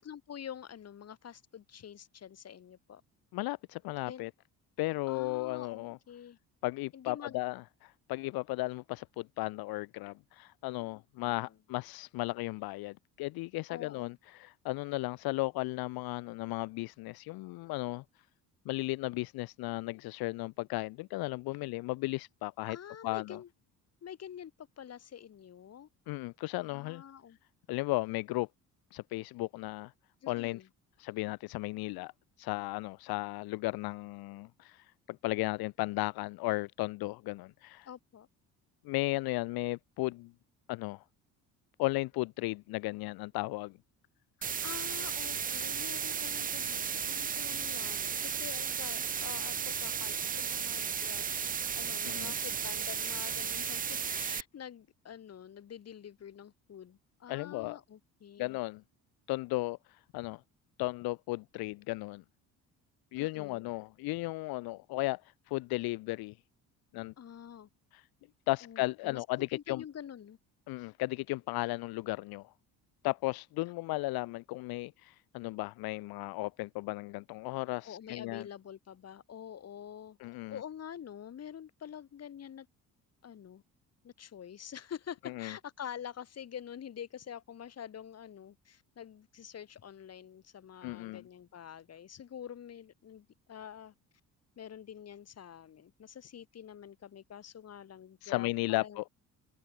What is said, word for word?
Ano po yung ano, mga fast food chains diyan sa inyo po? Malapit sa Ay malapit. Pero ah, ano, okey. 'pag Hindi mag ipapada 'pag ipapadaan mo pa sa Foodpanda or Grab, ano, ma Mm. mas malaki yung bayad. Eh, di kaysa Oo. gano'n, ano na lang sa lokal na mga ano, na mga business, yung ano, maliliit na business na nagse-serve ng pagkain, dun ka nalang bumili, mabilis pa kahit Ah, may gan papaano. may ganyan pa pala sa inyo? Mm, kung sa ano, hal Ah, o halimbawa may group sa Facebook na online, Mm. sabihin natin sa Maynila, sa ano, sa lugar ng pagpalagay natin Pandacan or Tondo, gano'n. Opo. May ano 'yan, may food ano, online food trade na ganyan ang tawag. Ah, okey. Meron palang gano'n. Ngayon ko lang nalaman kasi ang da ah, ang pagkakaalam ko mga Grab ano, mga Mm. Foodpanda, mga gano'n lang yung nag-ano, nagde-deliver ng food. Ah, Halimbawa, okey. gano'n, Tondo ano, Tondo Food Trade, gano'n. Yun yung Mm. ano, yun yung ano o kaya food delivery ng Ah. ta's kal Okey, ano, mas kadikit maganda yung yung gano'n 'no? mm, kadikit yung pangalan nung lugar niyo. Tapos dun mo malalaman kung may ano ba, may mga open pa ba ng gan'tong oras, Oo, may ganyan. available pa ba? Oo. Mm. Oo nga 'no, meron palang ganyan na ano, na choice. Mm. Akala kasi gano'n, hindi kasi ako masyadong ano, nagse-search online sa mga Mm. ganyang bagay. Siguro mer hindi ah, meron din 'yan sa'min. Nasa city naman kami kaso nga lang Sa Grab Maynila parang po.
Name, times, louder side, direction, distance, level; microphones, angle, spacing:
voice 1, 0.0-3.0 4.1-4.3 5.1-6.4 6.9-7.4 13.7-14.2 22.7-23.5 24.0-25.9 26.6-27.4 30.2-30.7 37.8-38.3 44.6-58.6 63.2-63.7 67.2-67.7 68.6-70.4 77.8-80.2 80.5-82.7 83.2-83.6 84.0-93.9 94.6-99.0, left 9 dB, 40° left, 1.3 m, -47 dB
voice 2, 3.3-4.3 4.8-6.0 6.6-18.0 18.7-22.8 23.0-23.4 26.1-27.0 27.7-28.5 28.9-29.9 30.3-30.6 31.0-32.1 32.4-37.9 38.8-40.3 40.7-41.0 41.8-43.8 52.0-52.3 57.3-57.8 58.4-58.8 59.3-60.4 60.8-62.2 63.1-65.2 65.5-66.3 66.9-67.1 67.9-68.0 68.5-69.8 70.7-72.5 73.0-78.5 80.2-80.6 85.2-85.5 90.8-91.2 98.2-99.0, left 21 dB, 75° left, 0.6 m, -35 dB
sound 1, 44.4-54.4, right 7 dB, 25° right, 0.4 m, -34 dB
supercardioid pair, 80°, 37 cm